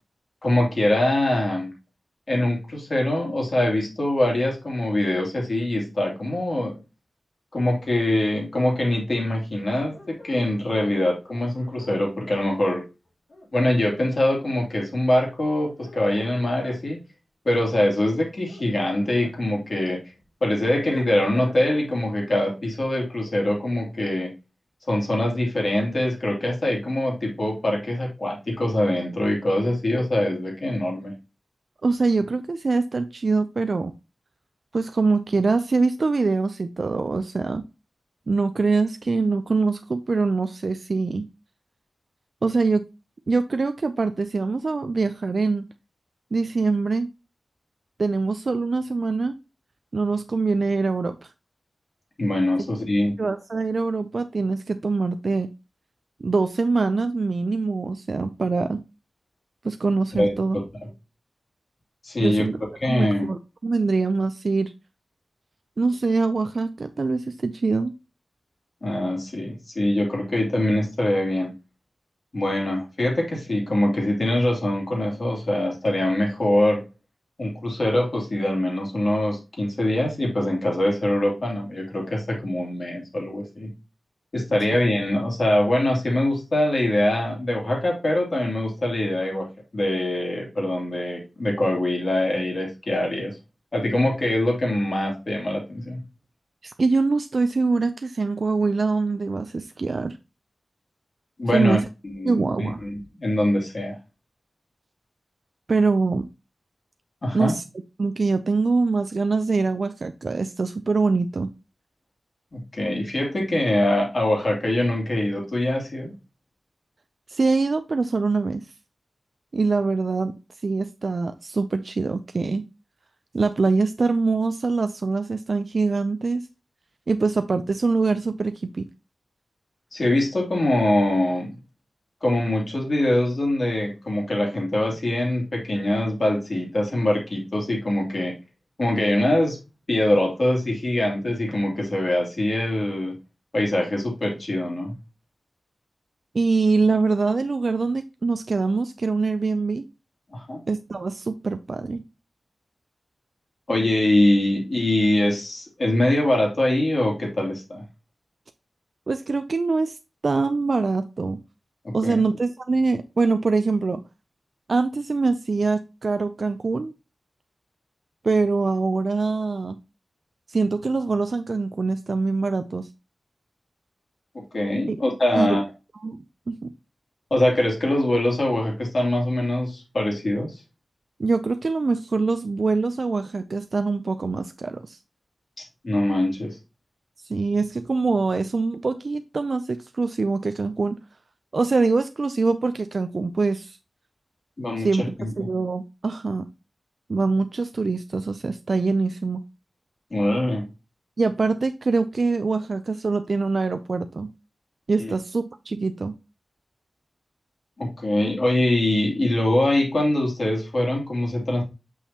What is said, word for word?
Como quiera, en un crucero, o sea, he visto varias como videos y así y está como, como que, como que ni te imaginas de que en realidad cómo es un crucero, porque a lo mejor, bueno, yo he pensado como que es un barco, pues que vaya en el mar y así, pero o sea, eso es de que gigante y como que parece de que literal un hotel y como que cada piso del crucero como que son zonas diferentes, creo que hasta hay como tipo parques acuáticos adentro y cosas así, o sea, es de que enorme. O sea, yo creo que sí ha de estar chido, pero pues como quieras, sí he visto videos y todo, o sea, no creas que no conozco, pero no sé si, o sea, yo, yo creo que aparte si vamos a viajar en diciembre, tenemos solo una semana, no nos conviene ir a Europa. Bueno, Si eso sí, vas a ir a Europa, tienes que tomarte dos semanas mínimo, o sea, para pues para conocer todo. disfrutar. Yo Sí, yo siento creo que a lo que mejor convendría más ir, no sé, a Oaxaca, tal vez esté chido. Ah, sí, sí, yo creo que ahí también estaría bien. Bueno, fíjate que sí, como que sí tienes razón con eso, o sea, estaría mejor un crucero, pues sí, de al menos unos quince días, y pues en caso de ser Europa, no, yo creo que hasta como un mes o algo así. Estaría bien, ¿no? O sea, bueno, sí me gusta la idea de Oaxaca, pero también me gusta la idea de Oaxaca, de, perdón, de, de Coahuila e ir a esquiar y eso. ¿A ti como que es lo que más te llama la atención? Es que yo no estoy segura que sea en Coahuila donde vas a esquiar. Se me Bueno, hace en, Chihuahua, en en donde sea. pero no Ajá. sé, como que yo tengo más ganas de ir a Oaxaca. Está súper bonito. Ok, fíjate que a, a Oaxaca yo nunca he ido. ¿Tú ya has ido? Sí he ido, pero solo una vez. Y la verdad, sí está súper chido que la playa está hermosa, las olas están gigantes y pues aparte es un lugar súper hippie. Sí, he visto como, como muchos videos donde como que la gente va así en pequeñas balsitas, en barquitos y como que, como que hay unas piedrotas así gigantes y como que se ve así el paisaje súper chido, ¿no? Y la verdad, el lugar donde nos quedamos, que era un Airbnb, Ajá. estaba súper padre. Oye, ¿y, y es, es medio barato ahí o qué tal está? Pues creo que no es tan barato. O Ok, sea, no te sale, bueno, por ejemplo, antes se me hacía caro Cancún, pero ahora siento que los vuelos a Cancún están bien baratos. ok. Y, O y yo, sea... ujú, O sea, ¿crees que los vuelos a Oaxaca están más o menos parecidos? yo creo que a lo mejor los vuelos a Oaxaca están un poco más caros. No manches. Sí, es que como es un poquito más exclusivo que Cancún. O sea, digo exclusivo porque Cancún, pues, Va mucha siempre ha gente. sido, ajá, van muchos turistas, o sea, está llenísimo. Órale. Y aparte creo que Oaxaca solo tiene un aeropuerto y está Mm. súper chiquito. Ok. Oye, y, y luego ahí cuando ustedes fueron, ¿cómo se transportaron?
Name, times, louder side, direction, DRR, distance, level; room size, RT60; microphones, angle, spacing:
voice 1, 0.4-1.7 2.3-6.7 7.5-12.8 13.5-17.0 17.4-20.0 20.4-24.3 24.9-31.2 52.2-53.2 60.1-60.6 62.0-62.5 62.8-63.3 68.8-71.5 72.3-76.8 77.4-83.7 84.3-93.4 93.7-96.0 101.4-101.8 102.0-104.0 107.2-107.6 112.5-116.1 129.9-131.6 132.2-138.3 138.8-139.6 139.9-143.2 143.5-144.9 150.3-150.6 153.7-157.8 161.8-162.2 174.5-175.6 177.3-180.6 185.8-186.6 194.6-195.5 200.1-200.7 205.0-205.1 207.8-211.6, left 1 dB, 50° left, -1 dB, 2.6 m, -23 dB
Glass Squeaking, 9.9-12.0 13.3-14.4 15.6-16.8 18.2-19.4 19.8-21.6, left 1 dB, 90° left, 2.8 m, -44 dB
voice 2, 31.8-33.9 34.7-37.6 38.3-41.3 42.4-42.8 43.3-45.7 46.3-47.1 48.0-49.3 49.9-51.3 53.2-55.5 56.2-58.8 59.6-60.6 62.2-62.6 62.9-64.7 65.8-67.9 96.6-100.2 101.5-101.9 102.3-102.8 105.7-106.3 107.3-107.6 108.0-111.5 117.3-118.7 119.5-120.3 120.6-122.6 123.3-126.4 127.1-128.9 146.3-149.9 150.7-152.0 159.1-160.0 160.2-161.4 161.9-164.0 164.7-166.9 168.2-169.8 170.5-172.9 174.9-175.0 175.4-175.6 176.0-176.7 181.2-185.0 187.3-191.0 191.5-193.8 194.8-196.5 197.1-199.4 201.2-204.3 204.9-206.1, right 3 dB, 55° right, 9 dB, 0.4 m, -24 dB
6.3 x 5.6 x 2.9 m, 0.27 s
wide cardioid pair, 100°, 0 cm